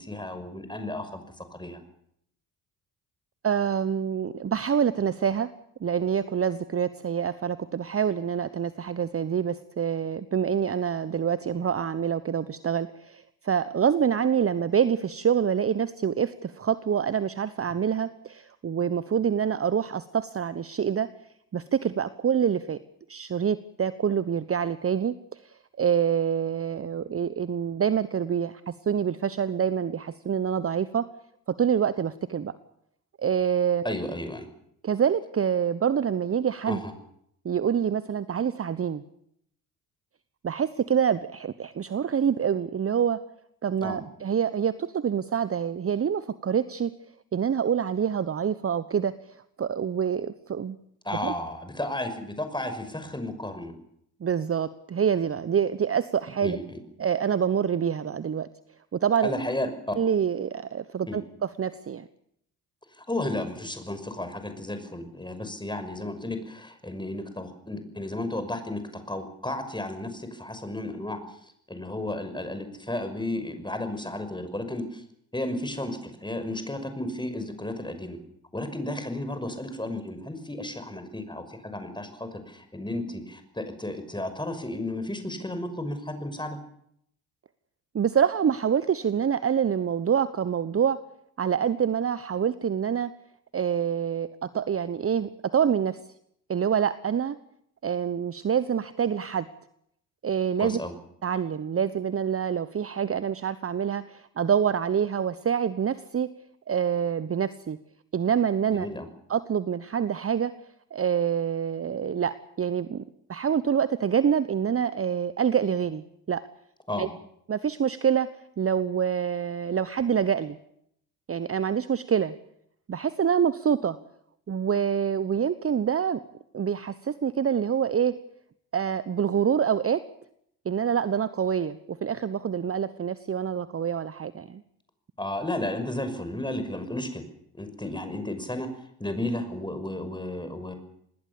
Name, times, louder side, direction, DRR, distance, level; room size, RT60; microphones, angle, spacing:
voice 1, 0.0-1.8 33.8-34.5 36.7-36.9 43.8-44.0 51.0-53.7 56.4-56.8 59.2-59.9 61.1-61.2 63.0-71.2 71.7-75.0 75.3-78.2 78.5-86.6 100.6-100.9 108.7-109.1 116.9-117.1 135.2-137.2 137.5-138.7 139.0-140.7, left 1 dB, 10° left, 8 dB, 6.0 m, -33 dB
voice 2, 3.4-5.5 5.8-21.1 21.5-22.8 23.1-25.1 25.4-31.0 31.6-32.5 33.2-33.9 34.8-36.8 37.4-39.0 40.4-43.2 43.6-46.9 47.3-50.8 51.2-51.3 54.2-56.6 57.0-58.5 58.9-59.3 60.0-62.1 87.9-91.0 91.4-93.1 93.5-96.0 96.5-97.4 97.8-99.5 100.2-100.8 101.2-106.3 106.7-107.8 108.1-108.9 109.3-110.5 110.9-113.0 113.3-116.4 117.0-117.1 117.5-118.3 118.6-120.6 121.3-122.3 122.9-124.0 124.5-126.2 126.5-128.2 128.7-130.0 130.6-134.6, right 8 dB, 30° right, 15 dB, 1.1 m, -26 dB
26.5 x 19.5 x 7.1 m, 0.72 s
figure-of-eight pair, 45°, 48 cm